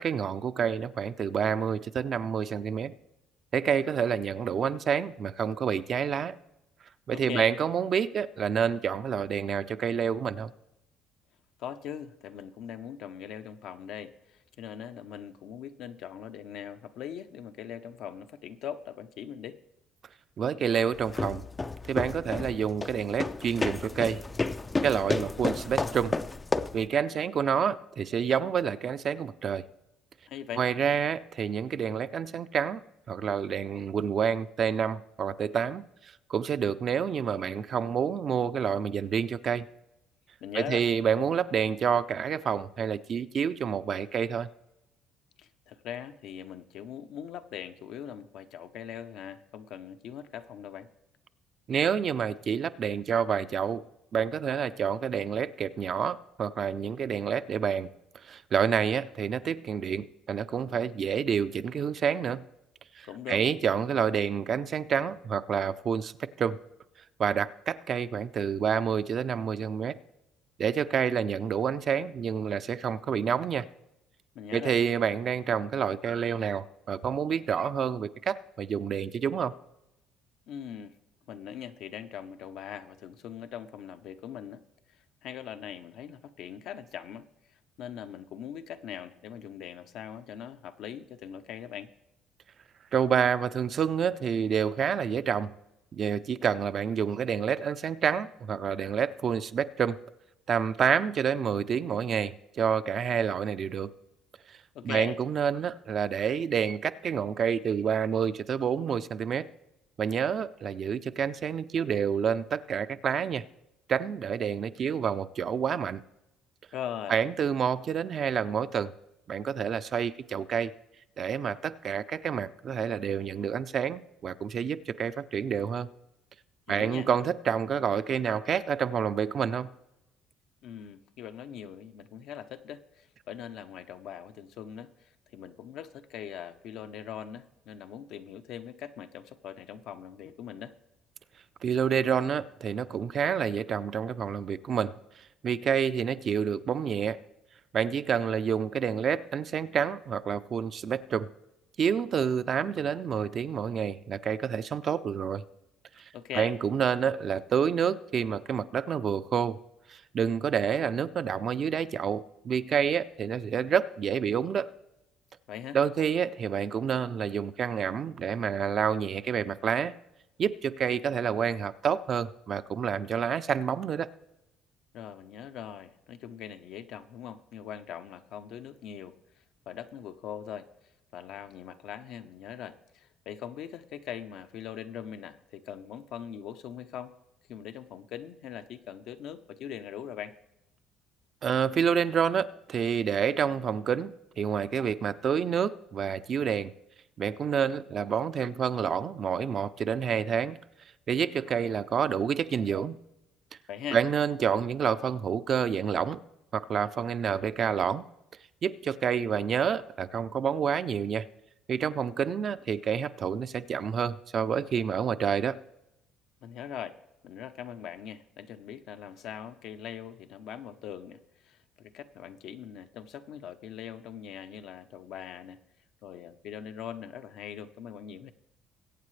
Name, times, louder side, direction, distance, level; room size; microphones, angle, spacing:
voice 1, 0.0-2.9 3.5-6.4 7.1-10.5 20.4-21.4 21.9-24.2 24.8-26.1 26.7-29.7 30.6-32.8 33.1-39.6 40.6-44.5 51.7-53.8 54.1-57.9 58.2-62.4 63.0-66.1 66.4-66.6 67.2-70.0 70.6-73.7 74.5-79.5 92.9-95.5 95.9-100.0 100.5-103.9 104.8-109.5 110.0-113.4 113.9-116.0 117.1-118.9 119.3-120.7 121.2-125.9 126.7-129.7 141.6-145.0 145.4-147.2 147.7-151.3 151.8-155.4 156.0-156.1 156.3-159.6 159.9-164.7 165.7-169.9 170.4-174.1 191.4-196.7 197.2-200.6 201.1-203.0 203.9-206.2 206.5-208.0 208.6-211.3 211.7-215.6, right 7 dB, 40° right, 0.5 m, -28 dB
voice 2, 7.1-7.5 11.6-19.6 30.3-30.6 40.4-40.9 45.4-50.9 63.0-63.5 74.3-74.8 80.5-81.0 81.3-84.6 84.9-87.3 87.8-91.9 104.7-105.2 116.7-117.2 126.7-127.1 130.6-140.7 156.1-156.5 165.5-165.8 174.9-179.2 179.7-180.7 181.1-187.1 187.5-190.3 203.7-204.0 216.4-217.0 217.2-225.6 226.0-228.3, left 9 dB, 70° left, 0.8 m, -41 dB
sound 1, 21.0-26.9, left 3 dB, 15° left, 0.4 m, -32 dB
22.0 x 8.5 x 3.3 m
cardioid pair, 135°, 0 cm